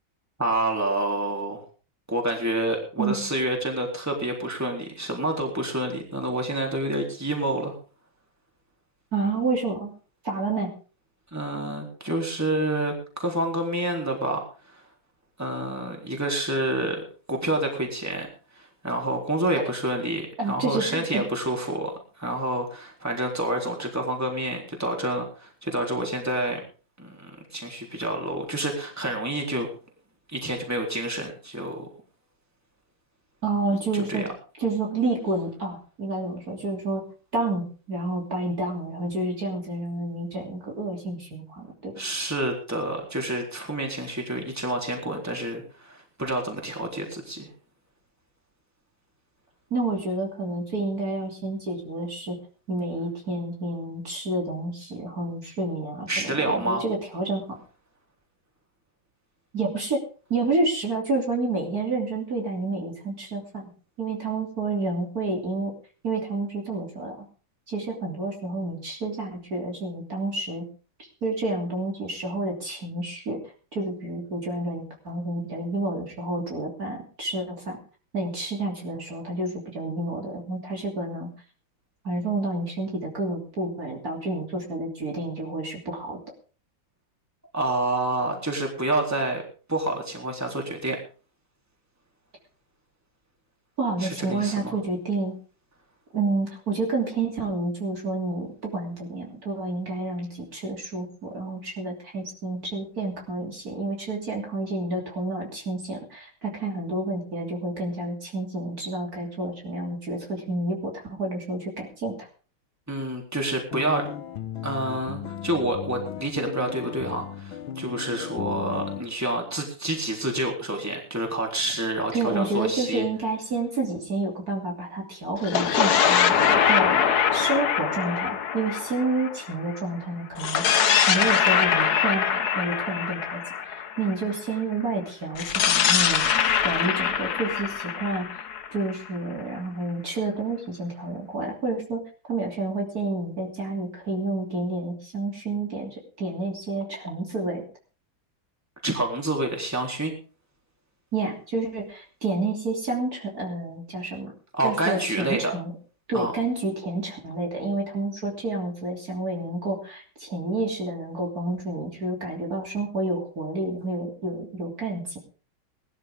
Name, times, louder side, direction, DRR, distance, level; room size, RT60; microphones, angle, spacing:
voice 1, 0.4-1.6 2.1-7.7 11.3-14.4 14.7-14.8 15.4-18.3 18.5-26.6 27.0-29.7 30.3-31.9 33.9-34.3 42.0-47.5 56.1-56.8 87.5-89.4 89.7-91.0 94.0-94.8 112.9-114.0 114.6-123.1 148.8-150.1 154.5-155.5 156.1-156.3, right 1 dB, 10° right, 1 dB, 3.7 m, -28 dB
voice 2, 3.0-3.3 9.1-9.9 10.2-10.7 20.4-21.2 33.4-34.3 34.6-37.0 37.3-41.9 49.7-52.4 52.7-57.6 59.5-60.0 60.3-63.7 64.0-65.7 66.0-67.3 67.7-70.6 71.2-73.4 73.7-77.8 78.1-81.3 82.0-86.2 93.8-95.3 96.1-112.3 122.1-130.6 131.1-138.4 138.7-142.0 142.3-147.6 151.1-154.3 154.6-155.7 156.1-165.2, right 2 dB, 45° right, 0 dB, 3.5 m, -29 dB
sound 1, 113.7-119.0, left 9 dB, 85° left, 1.9 m, -36 dB
sound 2, 125.4-129.8 130.4-134.3 135.4-139.2, left 8 dB, 55° left, 1.5 m, -23 dB
20.0 x 13.0 x 3.6 m, 0.36 s
omnidirectional pair, 2.2 m